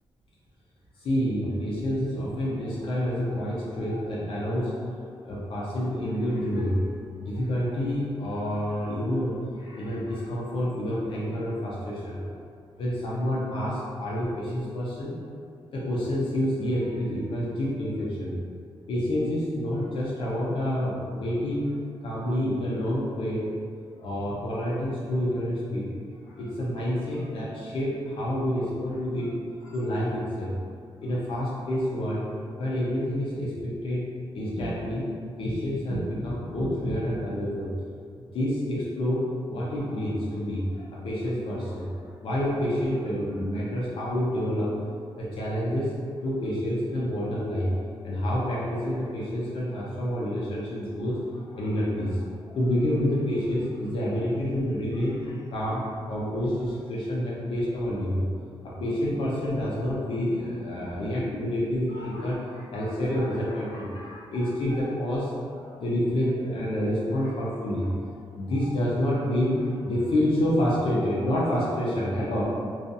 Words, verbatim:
See, you know, patience is often described as a quiet strength that allows a person to endure through difficulty or, you know, even discomfort without anger or frustration. When someone asks, "Are you a patience person?" the question seems yes, but it requires deep reflection. Patience is not just about uh, waiting calmly in a long queue or tolerating slow internet speed. It's a mindset that shapes how we respond to it, to life itself. In a fast-paced world where everything is expected instantly, patience has become both rare and valuable. This explore what it means to be a patient person, why a patient um, matters, how it develops, the challenges to patience in a modern life, and how practicing the patience can transform our relationship, goals, and inner peace. To begin with, the patience is the ability to remain calm, composed in situations that test our limit. A patient person does not re, uh, react immediately with anger, anxiety, or disappointment. Instead, they pause, they reflect, and uh, respond thoughtfully. This does not mean they feel so frustrated, not frustration at all.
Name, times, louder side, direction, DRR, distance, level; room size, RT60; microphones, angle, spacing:
voice 1, 1.0-4.7 5.2-6.8 7.2-12.3 12.8-15.1 15.7-18.3 18.9-21.7 22.0-23.5 24.0-25.9 26.4-29.3 29.6-30.5 31.0-32.3 32.6-34.0 34.3-35.1 35.4-37.7 38.3-41.9 42.2-45.9 46.2-47.7 48.0-58.2 58.6-68.0 68.4-72.4, equal, 70° left, -6 dB, 0.5 m, -28 dB
2.6 x 2.3 x 2.6 m, 2.2 s
cardioid pair, 115°, 9 cm